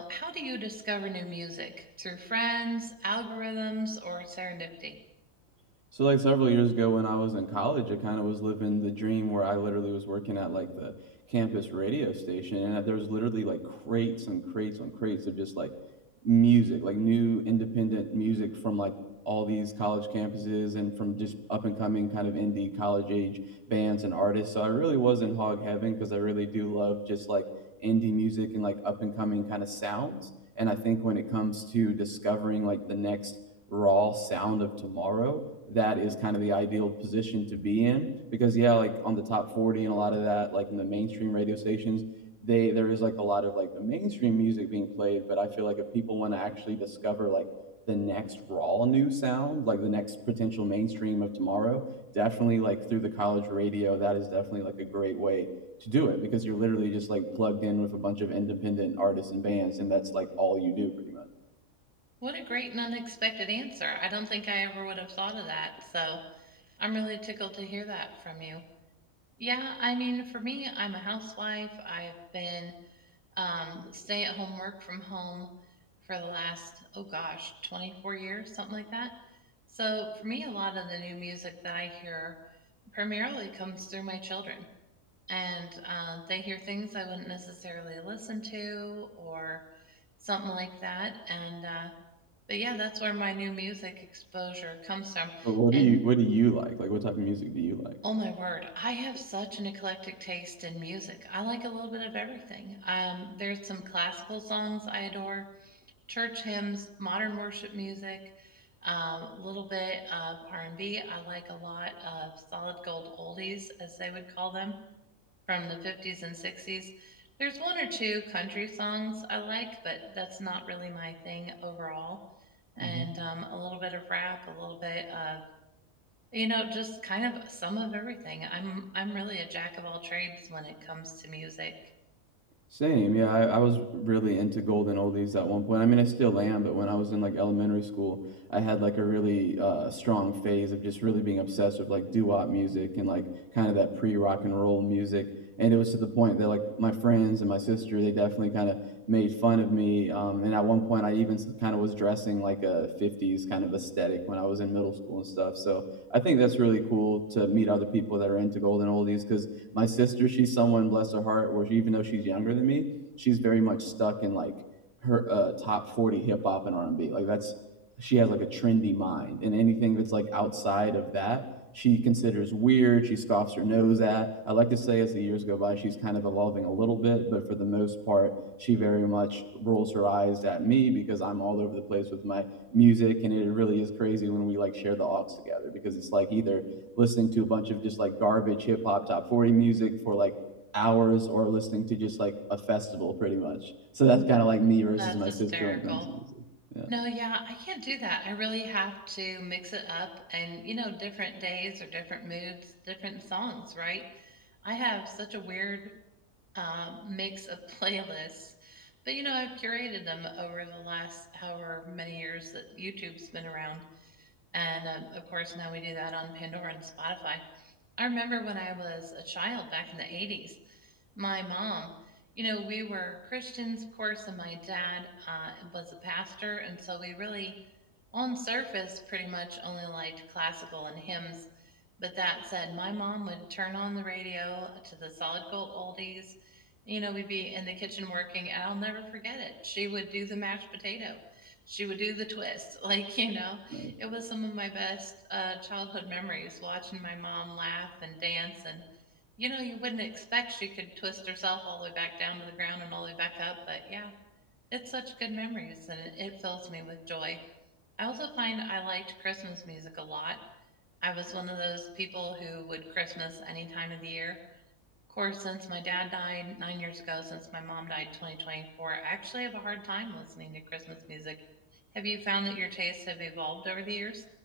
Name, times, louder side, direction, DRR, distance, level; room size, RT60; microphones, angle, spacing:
voice 1, 0.0-5.0 62.2-68.6 69.4-72.7 73.3-75.5 76.1-79.1 79.7-82.3 82.9-84.7 85.3-89.6 89.9-91.9 92.5-96.0 98.0-105.8 106.1-114.7 115.5-122.2 122.8-125.4 126.3-131.7 195.0-196.1 196.9-205.8 206.5-221.9 222.4-227.5 228.1-231.4 232.0-248.8 249.4-254.1 254.7-257.4 258.0-260.4 261.0-264.4 265.1-271.3 271.9-274.2, right 2 dB, 5° right, 5 dB, 1.9 m, -36 dB
voice 2, 5.9-10.9 11.3-15.7 16.2-18.9 19.3-23.4 23.7-27.4 27.8-30.2 30.6-33.3 33.7-35.4 35.7-42.0 42.4-47.4 47.9-51.8 52.1-55.5 55.8-61.3 95.4-97.9 122.8-123.1 132.7-138.2 138.5-143.2 143.5-145.3 145.6-148.8 149.1-155.8 156.1-159.4 159.7-162.8 163.2-164.5 165.0-167.5 168.0-171.4 171.7-178.3 178.6-182.5 182.7-186.6 187.0-190.3 190.7-196.2 196.7-196.9 243.8-243.9, right 3 dB, 50° right, 5 dB, 1.6 m, -27 dB
22.5 x 17.5 x 9.4 m, 0.94 s
omnidirectional pair, 1.4 m